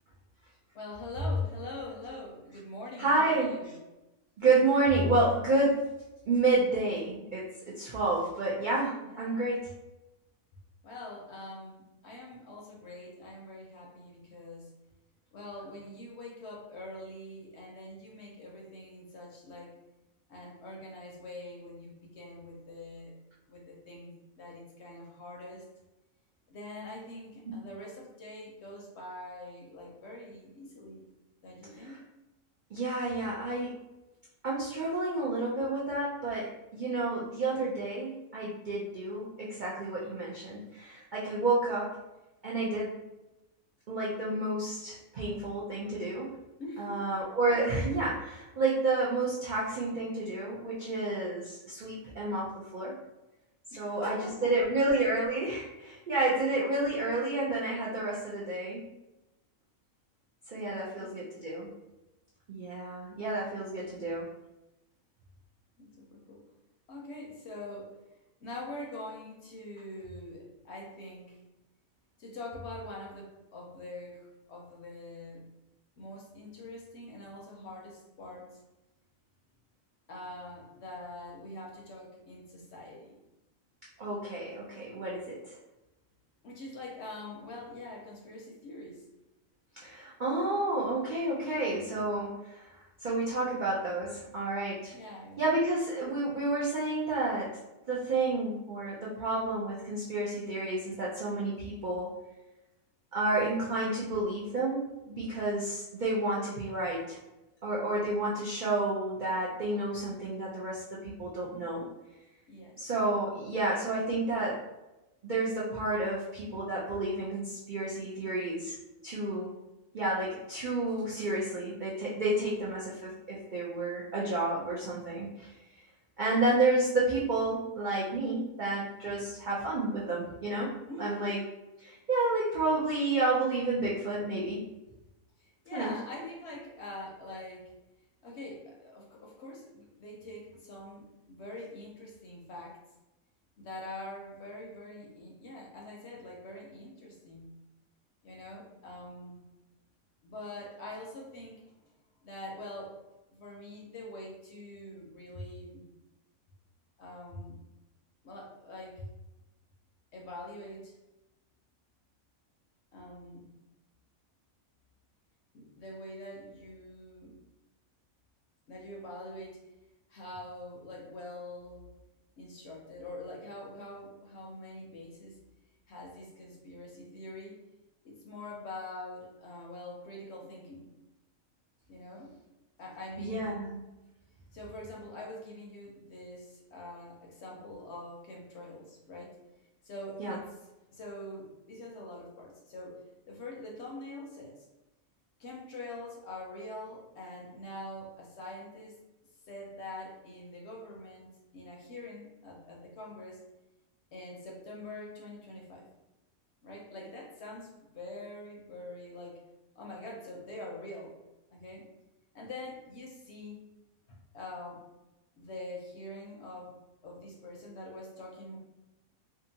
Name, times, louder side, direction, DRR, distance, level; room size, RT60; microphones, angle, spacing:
voice 1, 0.7-3.7 9.0-9.5 10.8-14.7 15.3-19.7 20.3-23.1 23.5-25.6 26.5-31.1 31.4-32.0 46.6-47.0 53.7-54.5 60.5-61.3 65.8-66.4 66.9-67.9 68.4-71.4 72.2-75.5 76.0-78.7 80.1-83.2 86.4-89.1 91.4-92.0 94.9-95.5 112.5-112.8 130.9-131.4 135.4-137.7 138.2-142.8 143.6-147.5 148.2-149.4 150.2-151.9 152.2-152.9 153.3-155.8 157.0-157.6 158.2-159.1 160.1-160.9 162.9-163.5 165.5-167.4 168.7-169.6 170.1-171.9 172.4-175.4 175.9-177.6 178.0-180.9 181.9-182.3 182.8-183.5 184.5-189.4 189.8-190.5 190.9-193.0 193.3-194.6 195.4-199.0 199.5-203.4 204.1-205.9 206.6-209.4 209.8-211.2 211.5-211.9 212.3-213.6 214.1-214.8 215.4-216.8 217.0-218.6, left 1 dB, 60° left, -2 dB, 0.7 m, -44 dB
voice 2, 3.0-3.5 4.4-5.8 6.3-9.6 32.7-33.7 34.4-36.5 36.7-41.9 42.4-42.9 43.9-46.3 46.8-52.9 53.8-58.8 60.5-61.7 62.5-64.3 84.0-85.6 89.7-92.6 93.0-94.9 95.4-97.5 97.9-102.1 103.1-107.2 107.6-111.9 112.8-114.6 115.2-118.7 119.0-119.5 119.9-125.5 126.2-130.7 131.0-131.4 131.8-134.6 135.7-135.9 183.2-183.8 190.2-190.4, right 2 dB, 80° right, -6 dB, 0.4 m, -30 dB
2.8 x 2.3 x 2.7 m, 0.99 s
omnidirectional pair, 1.5 m